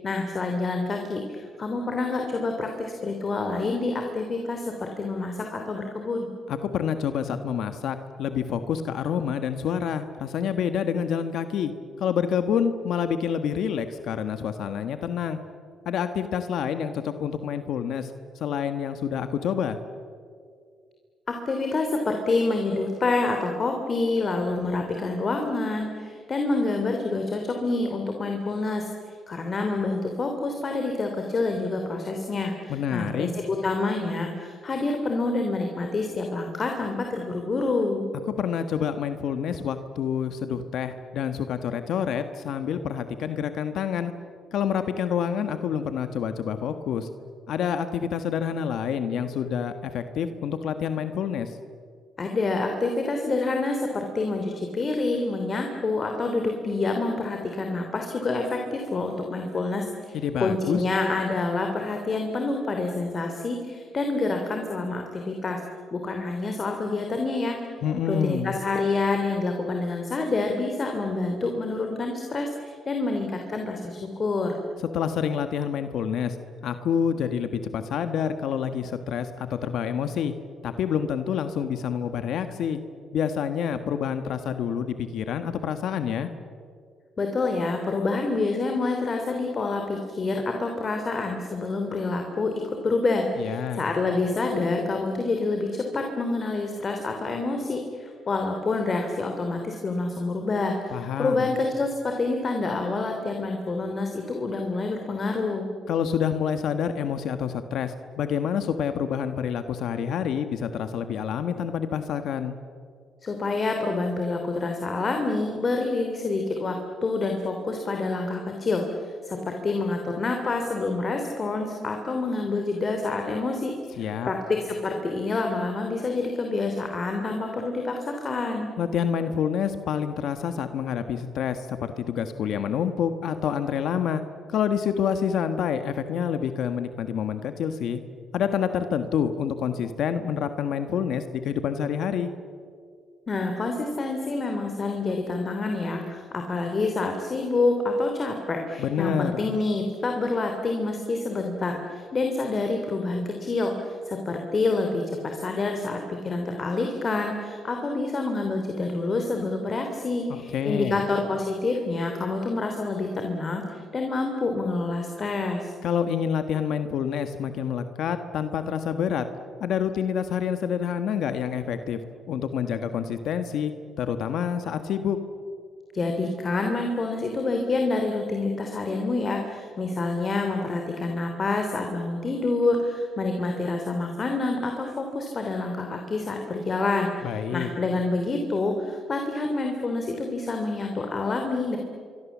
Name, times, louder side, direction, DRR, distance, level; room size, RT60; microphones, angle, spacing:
voice 1, 0.0-6.3 21.3-38.1 52.2-65.6 65.9-67.6 68.1-74.5 87.2-105.7 113.2-118.8 119.2-128.7 143.3-165.7 175.9-191.8, left 3 dB, 40° left, 3 dB, 3.2 m, -27 dB
voice 2, 6.5-11.7 12.0-15.4 15.8-19.8 32.7-33.3 38.3-44.1 44.5-47.1 47.5-51.6 60.1-60.8 67.8-68.5 74.9-76.4 76.6-80.3 80.6-82.8 83.1-86.3 93.3-93.8 100.9-101.5 105.9-112.6 124.0-124.3 128.8-134.2 134.5-138.0 138.3-142.3 148.8-149.4 160.5-161.0 165.8-169.3 169.6-172.0 172.3-175.2 187.2-187.7, left 8 dB, 75° left, 9 dB, 1.4 m, -27 dB
26.5 x 23.5 x 7.4 m, 2.2 s
cardioid pair, 90°, 0 cm